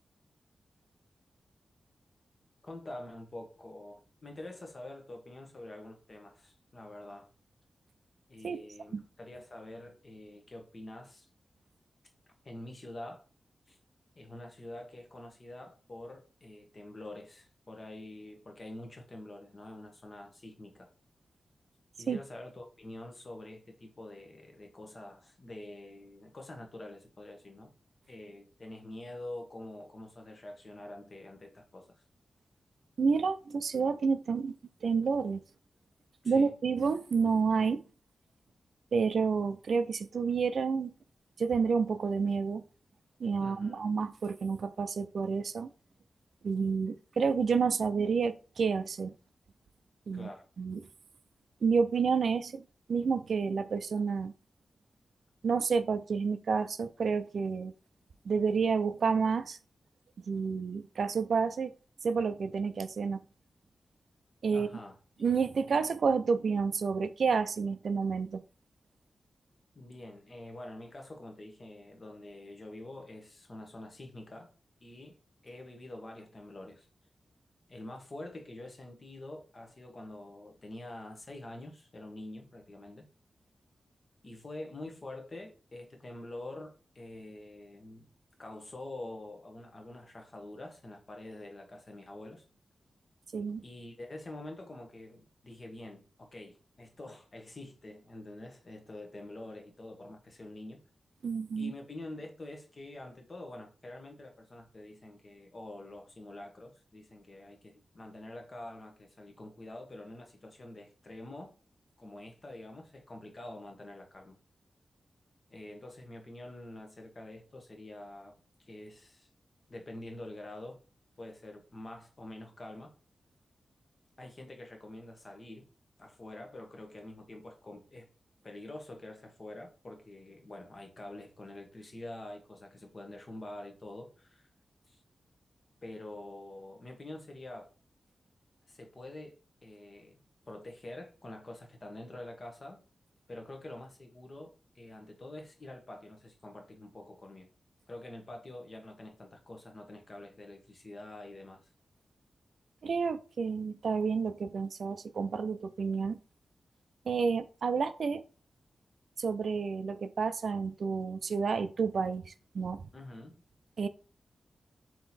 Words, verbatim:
Contame un poco. Me interesa saber tu opinión sobre algunos temas, la verdad. Sí, Eh, me gustaría saber eh, qué opinas en mi ciudad. Es una ciudad que es conocida por eh, temblores, por ahí, porque hay muchos temblores, ¿no? Es una zona sísmica. Quisiera sí. saber tu opinión sobre este tipo de, de cosas, de, de cosas naturales, se podría decir, ¿no? Eh, ¿tenés miedo? ¿Cómo, cómo sos de reaccionar ante, ante estas cosas? Mira, tu ciudad tiene tem- temblores. Donde Sí. vivo no hay, pero creo que si tuviera, yo tendría un poco de miedo, y aún, Ujú. aún más porque nunca pasé por eso. Y creo que yo no sabría qué hacer. Y- Claro. y mi opinión es, mismo que la persona no sepa que es mi caso, creo que debería buscar más y caso pase, sepa lo que tiene que hacer, ¿no? Eh, Ajá. en este caso, ¿cuál es tu opinión sobre qué hace en este momento? Bien, eh, bueno, en mi caso, como te dije, donde yo vivo es una zona sísmica y he vivido varios temblores. El más fuerte que yo he sentido ha sido cuando tenía seis años, era un niño prácticamente, y fue muy fuerte. Este temblor eh, causó alguna- algunas rajaduras en las paredes de la casa de mis abuelos. Sí, Y desde ese momento como que dije, bien, ok, esto existe, ¿entendés? Esto de temblores y todo, por más que sea un niño. Y ujú, mi opinión de esto es que, ante todo, bueno, generalmente las personas te dicen que, o los simulacros, dicen que hay que mantener la calma, que salir con cuidado, pero en una situación de extremo como esta, digamos, es complicado mantener la calma. Eh, entonces, mi opinión acerca de esto sería que es, dependiendo del grado, puede ser más o menos calma. Hay gente que recomienda salir afuera, pero creo que al mismo tiempo es, com- es peligroso quedarse afuera porque, bueno, hay cables con electricidad, hay cosas que se pueden derrumbar y todo. Pero mi opinión sería, se puede eh, proteger con las cosas que están dentro de la casa, pero creo que lo más seguro, eh, ante todo, es ir al patio. No sé si compartís un poco conmigo. Creo que en el patio ya no tenés tantas cosas, no tenés cables de electricidad y demás. creo que está bien lo que pensás y comparto tu opinión. Eh, hablaste sobre lo que pasa en tu ciudad y tu país, ¿no? Ujú.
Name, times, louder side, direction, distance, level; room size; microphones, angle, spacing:
voice 1, 2.6-7.3 8.3-11.3 12.4-13.2 13.7-13.8 14.2-20.9 22.0-27.7 28.1-32.0 36.2-36.5 43.4-44.0 50.1-50.5 64.5-65.0 69.7-74.5 74.8-75.1 75.4-76.9 77.7-83.1 84.2-88.1 88.4-92.4 93.6-100.8 101.6-111.5 112.0-114.4 115.5-118.3 118.6-119.3 119.7-120.8 121.2-122.9 124.2-125.7 126.0-128.1 128.4-134.5 134.9-135.0 135.8-137.7 138.7-139.3 139.6-142.8 143.3-147.5 147.9-151.7 162.9-163.4, left 1 dB, 35° left, 1.0 m, -46 dB
voice 2, 33.0-34.6 34.8-35.4 36.2-37.8 38.9-40.9 41.4-42.6 43.2-45.7 46.4-49.1 50.1-50.3 50.6-50.8 51.6-52.6 52.9-54.3 55.4-57.7 58.3-59.6 60.3-61.7 62.0-63.2 64.4-64.7 65.2-68.4 93.3-93.6 101.2-101.7 152.8-156.2 157.1-158.2 159.2-162.8 163.8-163.9, right 5 dB, 70° right, 0.4 m, -29 dB
3.7 x 2.9 x 4.2 m
wide cardioid pair, 100°, 0 cm